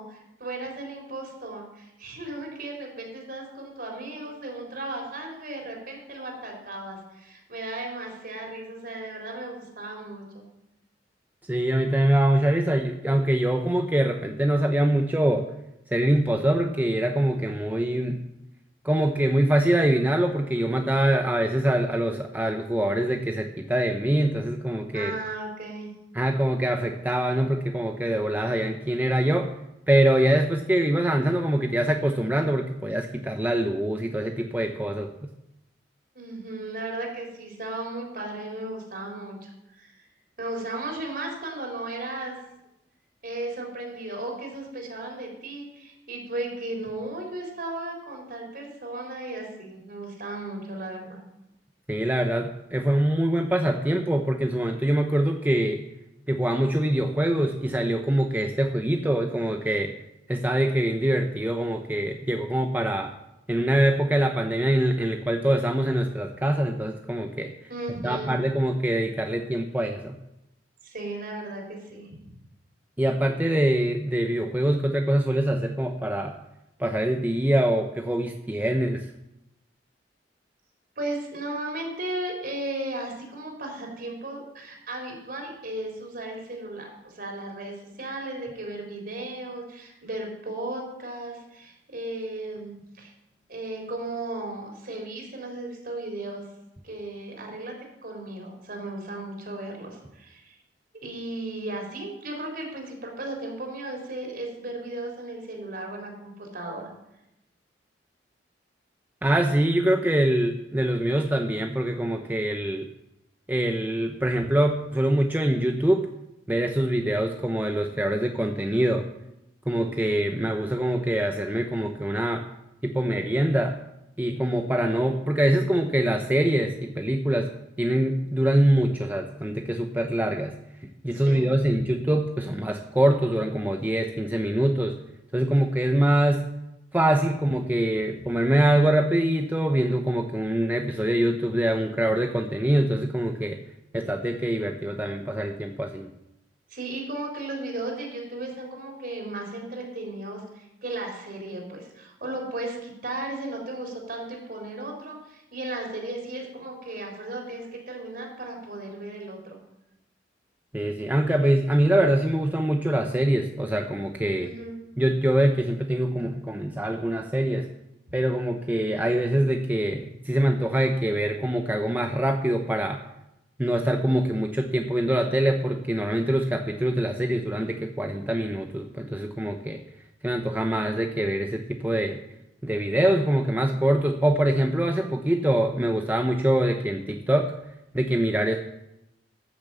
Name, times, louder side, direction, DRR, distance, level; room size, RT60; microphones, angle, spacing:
voice 1, 0.0-10.4 24.9-25.9 36.1-40.0 40.4-42.4 43.2-51.2 67.7-68.3 70.8-72.1 81.0-93.1 93.5-96.4 96.8-97.7 98.0-100.6 101.0-106.9 131.1-131.5 146.7-159.6 164.4-164.8, right 2 dB, 55° right, 1 dB, 3.9 m, -35 dB
voice 2, 11.5-15.5 15.9-18.2 18.8-25.1 26.1-29.5 29.9-35.1 51.9-55.8 56.3-59.9 60.3-63.1 63.5-67.5 68.0-70.2 73.0-76.3 76.8-79.1 109.2-112.9 113.5-116.1 116.5-119.1 119.7-122.4 122.8-123.8 124.2-127.5 127.8-130.5 131.0-135.0 135.3-136.5 136.9-143.6 143.9-146.1 160.7-164.5 165.0-167.7 168.1-173.0 173.6-179.8 180.2-182.2 182.6-187.5 187.9-188.6, right 1 dB, 10° right, 4 dB, 0.8 m, -24 dB
13.5 x 7.3 x 7.4 m, 0.87 s
head